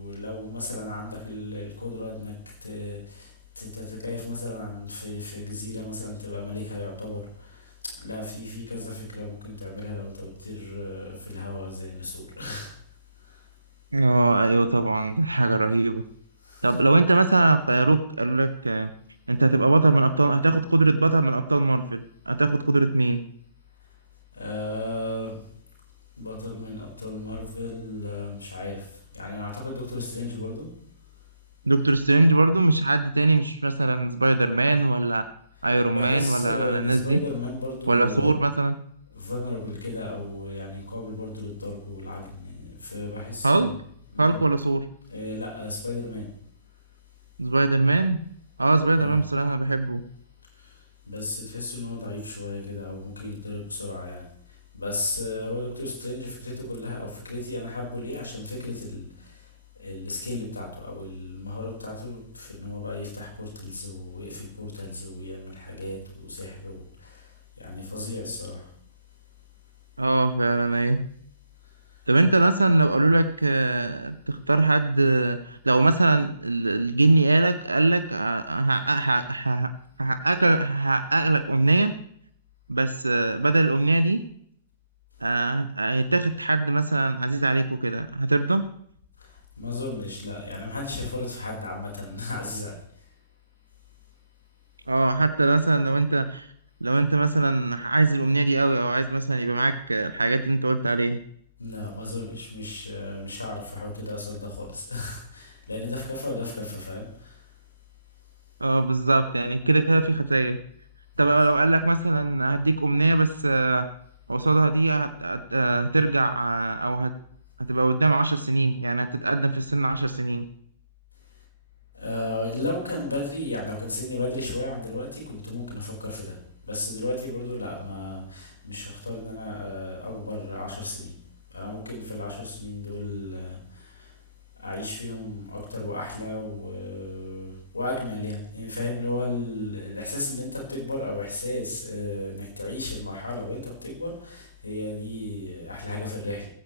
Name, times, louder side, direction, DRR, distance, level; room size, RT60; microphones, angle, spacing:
voice 1, 0.0-12.7 13.2-13.4 16.4-16.7 24.3-25.5 26.2-30.7 35.9-38.4 39.1-43.7 44.1-44.4 45.1-46.3 49.0-49.2 50.5-68.7 71.9-72.0 89.2-93.0 101.6-107.4 111.3-111.4 121.9-126.4 126.6-131.1 131.5-134.2 134.6-146.5, left 2 dB, 75° left, -1 dB, 5.3 m, -34 dB
voice 2, 13.9-16.0 16.6-18.9 19.3-23.2 31.7-35.2 35.6-37.2 37.9-38.7 43.4-43.7 44.2-44.8 47.4-48.2 48.6-50.0 70.0-71.0 72.1-79.7 80.0-81.9 82.7-84.2 85.2-88.7 94.9-96.5 96.8-101.2 108.6-110.6 111.2-113.9 114.3-117.1 117.6-120.4, right 2 dB, 80° right, 12 dB, 0.7 m, -22 dB
15.5 x 15.5 x 3.4 m, 0.64 s
figure-of-eight pair, 100°, 0 cm